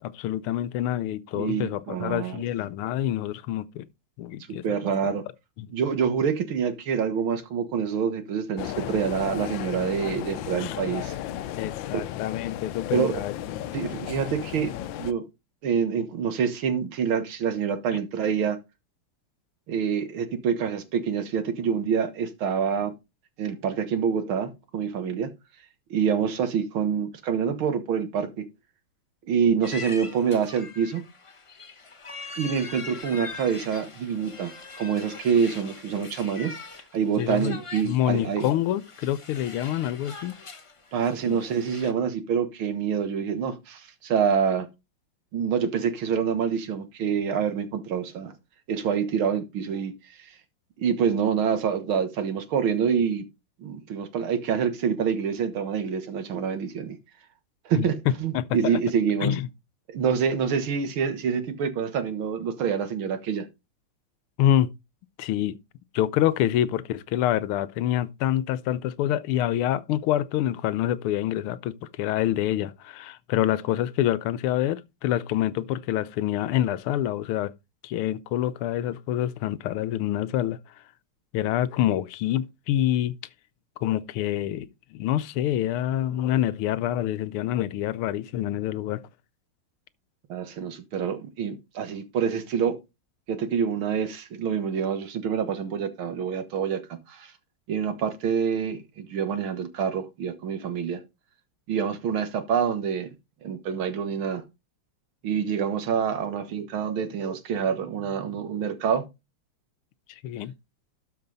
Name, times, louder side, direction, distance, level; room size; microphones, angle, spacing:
voice 1, 0.0-3.9 4.2-4.6 5.6-5.7 10.6-10.8 11.6-13.6 37.2-37.6 37.8-40.4 41.2-41.4 57.7-58.7 59.2-59.5 64.4-64.7 65.2-65.6 65.9-77.5 77.8-80.6 81.3-83.1 83.8-89.0 110.2-110.5, left 12 dB, 90° left, 1.6 m, -26 dB
voice 2, 1.4-2.4 4.5-5.2 5.7-11.1 11.9-12.1 12.9-13.2 13.7-14.7 15.0-15.2 15.6-18.6 19.7-22.9 23.4-25.3 25.9-28.5 29.3-31.0 32.4-36.6 36.9-38.5 40.9-44.7 45.3-48.4 48.7-49.9 50.2-50.4 50.8-53.3 53.6-57.0 57.7-59.3 59.9-63.5 90.3-92.8 93.3-97.3 97.7-101.0 101.7-103.1 103.4-104.4 105.2-109.1, right 7 dB, 75° right, 2.2 m, -26 dB
Medellin Metro Outside Walla Stereo, 8.6-15.1, left 12 dB, 70° left, 1.3 m, -34 dB
sound 1, 29.6-41.9, left 4 dB, 45° left, 0.3 m, -42 dB
12.5 x 5.5 x 4.0 m
omnidirectional pair, 2.3 m